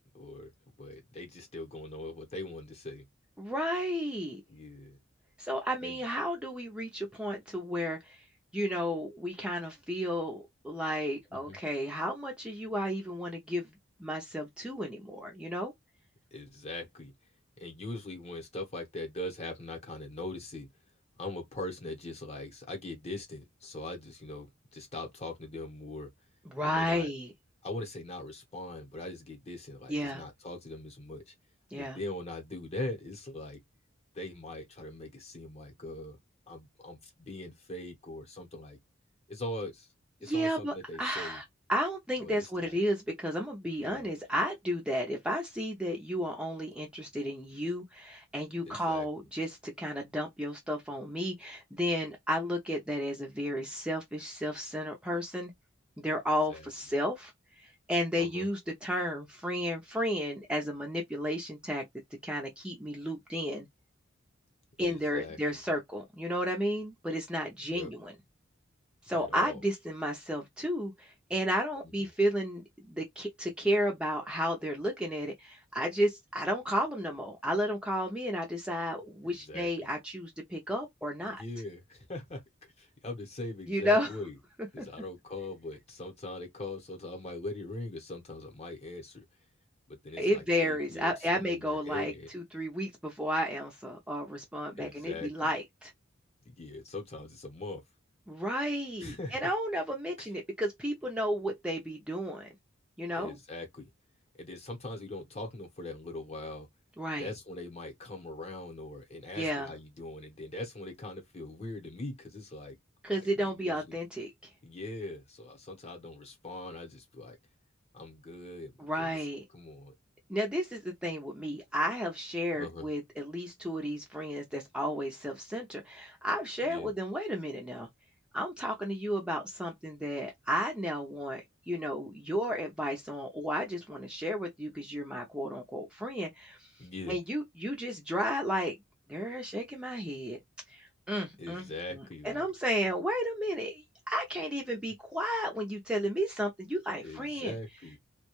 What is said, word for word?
or but they just still going on with what they wanted to say. Right. Yeah. So, I And mean, how do we reach a point to where, you know, we kind of feel like, mhm, okay, how much of you I even want to give myself to anymore, you know? exactly. And usually when stuff like that does happen, I kind of notice it. I'm a person that just likes I get distant, so I just you know just stop talking to them more. I may not Right. I wouldn't say not respond, but I just get distant, like just Yeah. not talk to them as much. And Yeah. then when I do that, it's like they might try to make it seem like uh I'm I'm being fake or something like it's always it's always Yeah, something but that they say, I don't think but that's it's what it not. is because I'm gonna be Yeah, honest. I do that. If I see that you are only interested in you and you call exactly. just to kind of dump your stuff on me, then I look at that as a very selfish, self-centered person. They're all for Exactly. self. And they Uh huh. use the term friend, friend as a manipulation tactic to kind of keep me looped in in their their Exactly. circle. You know what I mean? But it's not Yep. genuine. So At I all. distance myself too, and I don't be Hmm. feeling the ca- to care about how they're looking at it. I just I don't call them no more. I let them call me, and I decide which day Exactly. I choose to pick up or not. Yeah. I'm the same You exact know? way. Cause I don't call, but sometimes they call. Sometimes I might let it ring, or sometimes I might answer. But then it's It like they varies. I, build I something may in go their like head. two, three weeks before I answer or respond back, and it be Exactly. light. Yeah. Sometimes it's a month. Right. And I don't ever mention it because people know what they be doing. You know? Exactly. And then sometimes you don't talk to them for that little while. Right. That's when they might come around or and ask you Yeah. how you doing, and then that's when it kind of feel weird to me because it's like, Cause like it we don't be usually, authentic. yeah. So I, sometimes I don't respond. I just be like, I'm good because Right. come on. Now, this is the thing with me. I have Uh shared huh. with at least two of these friends that's always self centered. I've shared Yeah. with them, wait a minute now. I'm talking to you about something that I now want, you know, your advice on, or I just want to share with you because you're my quote unquote friend. Yeah. And you you just dry like, girl, shaking my head. Mm, mm, mm. Exactly. And I'm Like saying, wait a minute. I can't even be quiet when you telling me something. You like, friend, exactly.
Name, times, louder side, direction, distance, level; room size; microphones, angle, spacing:
voice 1, 0.1-0.5 0.8-3.0 4.5-5.0 5.8-6.0 11.3-11.6 16.3-17.1 17.6-20.7 21.2-26.1 26.6-27.1 27.6-31.3 31.7-33.6 34.1-36.2 36.5-38.8 39.3-39.9 40.2-41.4 42.2-42.8 43.8-44.1 48.7-49.1 56.2-56.7 58.2-58.5 64.8-65.6 67.7-67.9 69.1-69.6 72.0-72.1 79.2-79.9 81.2-82.4 82.8-84.3 84.7-89.2 89.9-92.3 94.8-95.5 96.5-97.8 99.0-99.4 103.2-103.9 104.4-106.7 107.2-112.8 113.1-114.0 114.6-117.4 117.9-119.3 119.5-119.9 122.6-122.9 126.6-126.9 136.8-137.2 141.4-142.5 142.8-142.9 147.0-148.0, left 2 dB, 30° left, 0.9 m, -41 dB
voice 2, 3.4-4.4 5.4-8.2 8.5-13.7 14.0-15.7 26.5-27.3 29.9-30.2 31.7-32.0 40.2-41.4 41.7-55.5 56.0-57.3 57.6-61.9 62.2-63.7 64.8-68.1 69.0-81.4 83.7-84.1 84.8-84.9 90.2-95.9 98.3-102.5 103.0-103.3 107.0-107.3 109.4-109.7 113.0-114.3 118.8-119.4 120.3-127.9 128.3-136.7 137.1-138.7 139.1-140.4 140.7-147.5, equal, 5° right, 0.5 m, -33 dB
2.3 x 2.2 x 2.9 m
head